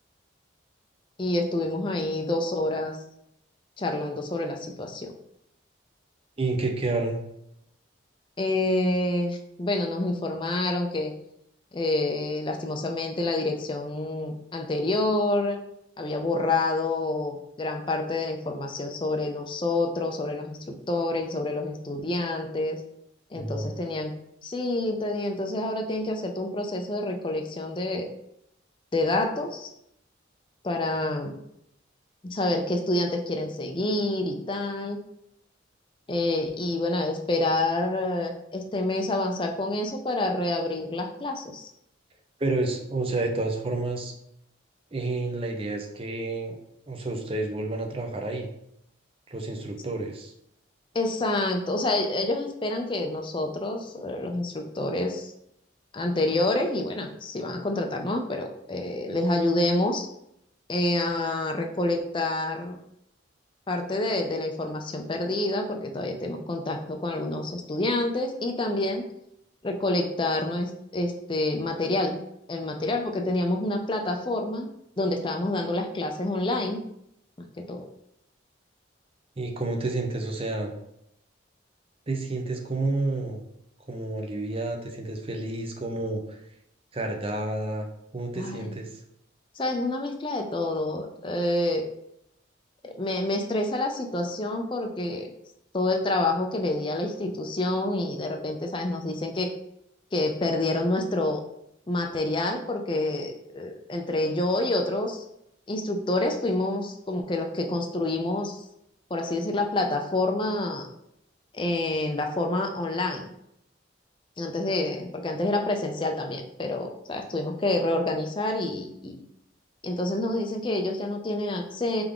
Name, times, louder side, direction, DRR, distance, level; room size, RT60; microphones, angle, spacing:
voice 1, 1.2-3.0 3.8-5.1 8.4-11.1 11.7-15.6 16.0-22.8 23.3-24.1 24.4-28.1 28.9-29.7 30.6-31.3 32.2-35.0 36.1-41.7 50.9-55.3 55.9-60.1 60.7-62.8 63.7-69.1 69.6-72.2 72.5-74.7 75.0-76.8 77.4-77.8 88.4-88.7 89.6-91.8 92.8-95.3 95.7-99.5 100.1-101.4 101.9-105.2 105.7-108.6 109.1-110.9 111.5-113.3 114.4-119.2 119.8-122.0, left 2 dB, 25° left, 3 dB, 0.5 m, -28 dB
voice 2, 6.4-7.2 23.3-23.7 42.4-44.1 44.9-46.6 46.9-48.5 49.3-50.3 79.4-80.7 82.1-83.4 83.9-86.4 86.9-88.9, right 2 dB, 30° right, 3 dB, 0.6 m, -30 dB
3.6 x 3.4 x 3.6 m, 0.77 s
head